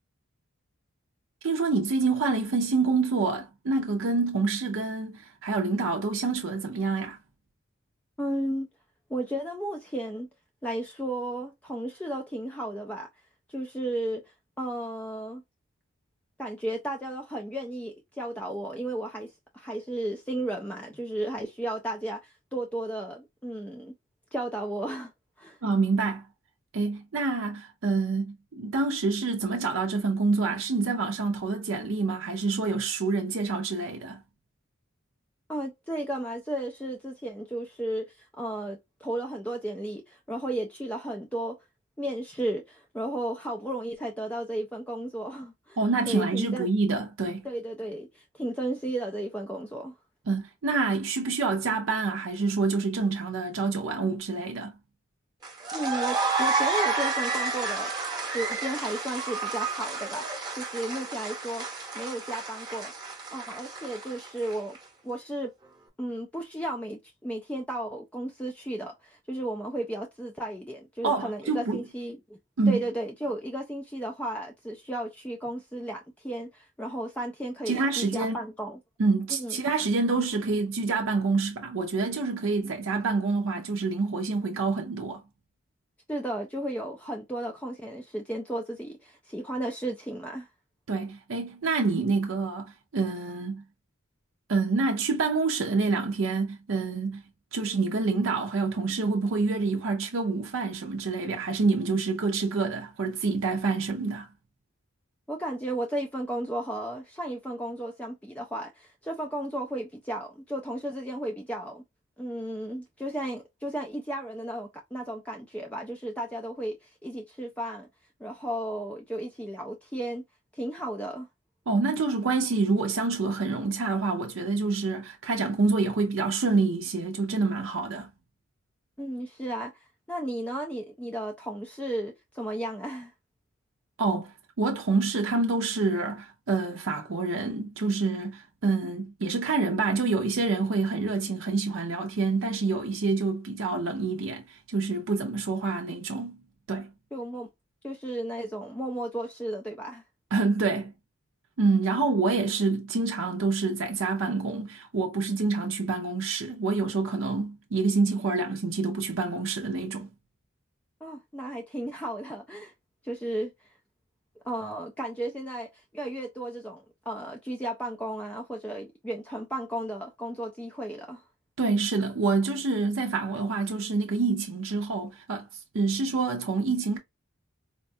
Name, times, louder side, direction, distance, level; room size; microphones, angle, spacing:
voice 1, 1.4-7.2 25.6-26.3 26.7-34.2 45.8-47.4 50.3-54.8 71.0-71.8 72.6-72.8 77.7-78.4 79.0-85.2 90.9-93.6 94.5-97.2 97.5-104.3 121.7-128.1 134.0-146.4 146.7-146.9 150.3-150.9 151.6-160.1 171.6-175.5 175.7-177.0, right 4 dB, 70° right, 0.5 m, -27 dB
voice 2, 8.2-8.7 9.1-10.3 10.6-13.1 13.5-15.4 16.4-23.9 24.3-25.1 25.4-25.6 35.5-41.6 42.0-45.8 46.1-46.7 47.4-49.9 55.7-57.9 58.2-61.7 61.9-62.9 63.3-64.8 65.0-65.5 66.0-72.4 72.7-78.8 79.3-79.7 86.1-90.5 105.3-111.8 112.2-117.9 118.2-120.2 120.5-121.3 129.0-133.1 147.1-147.5 147.8-150.0 161.0-162.7 163.0-163.5 164.4-171.2, right 1 dB, 5° left, 0.3 m, -34 dB
sound 1, 55.4-64.8, right 4 dB, 20° right, 0.8 m, -31 dB
4.2 x 2.2 x 2.6 m
head